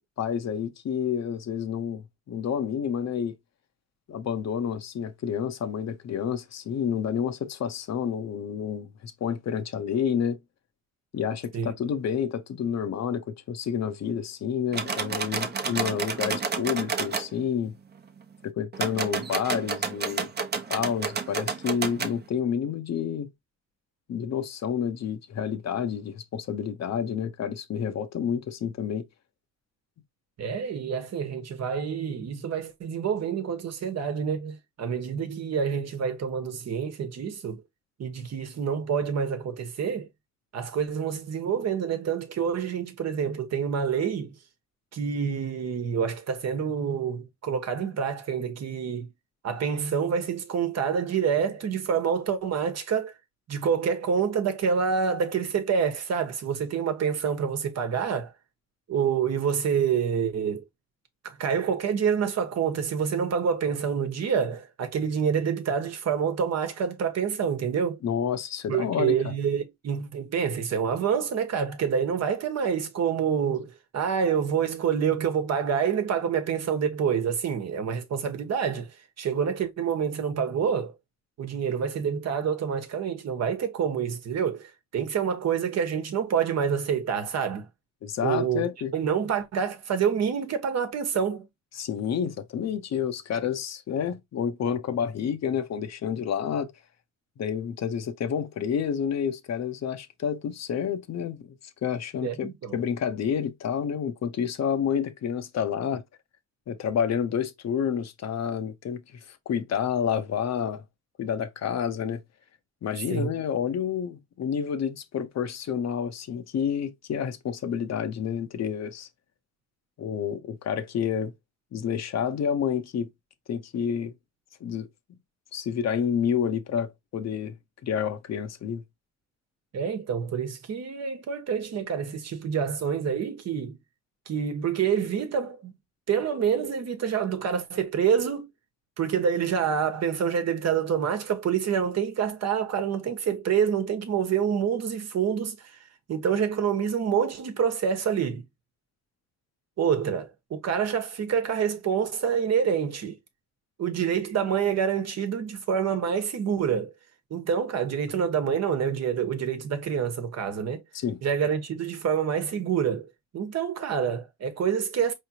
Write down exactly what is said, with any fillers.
pais aí que às vezes não, não dão a mínima, né? E abandonam assim a criança, a mãe da criança, assim, não dá nenhuma satisfação, não, não responde perante a lei, né? E acha que tá Sim. tudo bem, tá tudo normal, né? Continua seguindo a vida assim, né? Tá em, em lugares públicos, assim, frequentando bares e tal. Parece que não tem o mínimo de, de noção, né? De, de realidade, de responsabilidade, né, cara? Isso me revolta muito, assim, também. É, e assim, a gente vai, isso vai se desenvolvendo enquanto sociedade, né? À medida que a gente vai tomando ciência disso e de que isso não pode mais acontecer, as coisas vão se desenvolvendo, né? Tanto que hoje a gente, por exemplo, tem uma lei que eu acho que está sendo colocada em prática ainda, que a pensão vai ser descontada direto, de forma automática, de qualquer conta daquela, daquele C P F, sabe? Se você tem uma pensão para você pagar, ou, e você caiu qualquer dinheiro na sua conta, se você não pagou a pensão no dia, aquele dinheiro é debitado de forma automática para a pensão, entendeu? Nossa, isso é da hora, hein, cara? Porque, em- pensa, isso é um avanço, né, cara? Porque daí não vai ter mais como, ah, eu vou escolher o que eu vou pagar e pago minha pensão depois. Assim, é uma responsabilidade. Chegou naquele momento que você não pagou, o dinheiro vai ser debitado automaticamente. Não vai ter como isso, entendeu? Tem que ser uma coisa que a gente não pode mais aceitar, sabe? Exato, O, é. e não pagar, fazer o mínimo que é pagar uma pensão. Sim, exatamente. E os caras, né, vão empurrando com a barriga, né, vão deixando de lado, daí muitas vezes até vão preso, né, e os caras acham que tá tudo certo, né, fica achando É, que é, que é então. brincadeira e tal, né, enquanto isso a mãe da criança tá lá, né, trabalhando dois turnos, tá tendo que cuidar, lavar, cuidar da casa, né. Imagina, Sim. né, olha o, o nível de desproporcional, assim, que, que é a responsabilidade, né, entre as o, o cara que é desleixado e a mãe que, que tem que se virar em mil ali para poder criar uma criança ali. É, então, por isso que é importante, né, cara, esse tipo de ações aí que, que, porque evita, pelo menos evita já do cara ser preso, porque daí ele já, a pensão já é debitada automática, a polícia já não tem que gastar, o cara não tem que ser preso, não tem que mover um mundos e fundos, então já economiza um monte de processo ali. Outra, o cara já fica com a responsa inerente. O direito da mãe é garantido de forma mais segura. Então, cara, o direito não da mãe não, né? O, dinheiro, o direito da criança, no caso, né? Sim, Já é garantido de forma mais segura. Então, cara, é coisas que é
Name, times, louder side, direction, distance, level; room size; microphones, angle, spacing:
voice 1, 0.2-3.3 4.1-10.4 11.1-17.7 18.4-20.3 20.7-23.3 24.1-29.1 68.0-69.3 88.0-88.9 91.7-96.7 97.4-101.5 101.8-106.0 106.7-110.8 111.2-112.2 112.8-119.1 120.0-121.3 121.7-123.1 123.5-124.1 124.6-124.9 125.5-127.5 127.8-128.8 160.9-161.2, left 8 dB, 60° left, 0.9 m, -29 dB
sound 1, 14.7-17.3 18.7-22.1, right 5 dB, 35° right, 0.8 m, -30 dB
voice 2, 30.4-37.6 38.0-40.1 40.5-44.3 44.9-49.1 49.4-53.2 53.5-58.3 58.9-60.6 61.2-68.0 68.7-80.9 81.4-87.7 88.2-91.5 102.2-102.8 113.1-113.3 129.7-133.8 134.3-135.8 136.1-138.5 139.0-145.8 146.1-148.4 149.8-153.2 153.8-156.9 157.3-160.8 161.2-165.1, right 7 dB, 60° right, 1.1 m, -27 dB
4.6 x 3.3 x 2.8 m
cardioid pair, 90°, 30 cm